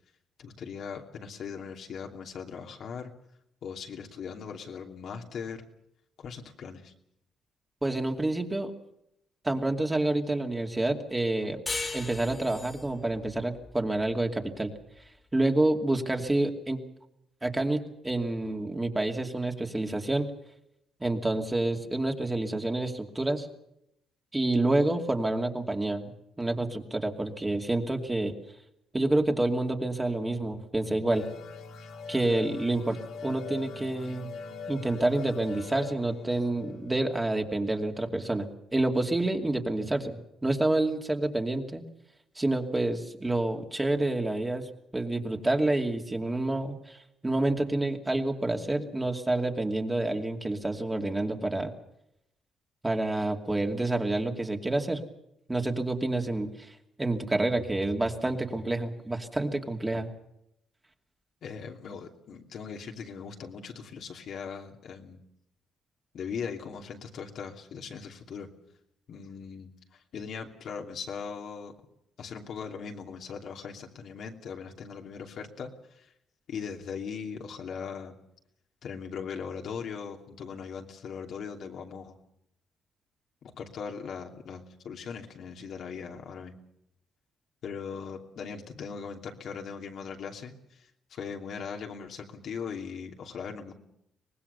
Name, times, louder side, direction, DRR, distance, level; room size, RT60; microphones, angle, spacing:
voice 1, 0.4-3.1 3.6-5.6 6.2-6.9 61.4-65.2 66.1-68.5 69.1-71.7 72.2-76.1 76.5-78.1 78.8-82.2 83.4-86.6 87.6-93.7, left 6 dB, 65° left, 2 dB, 2.8 m, -39 dB
voice 2, 7.8-8.7 9.4-11.6 11.9-14.7 15.3-16.8 17.4-20.3 21.0-23.5 24.3-26.1 26.4-28.3 28.9-31.3 32.1-33.0 33.2-34.3 34.7-38.5 38.7-41.8 42.4-47.0 47.2-51.7 52.8-55.0 55.5-56.7 57.0-60.1, right 2 dB, 15° right, 3 dB, 2.6 m, -28 dB
sound 1, 11.7-14.8, left 3 dB, 30° left, 2.8 m, -38 dB
sound 2, 31.1-38.4, left 4 dB, 85° left, 3.7 m, -43 dB
24.0 x 19.5 x 6.9 m, 0.79 s
cardioid pair, 90°, 0 cm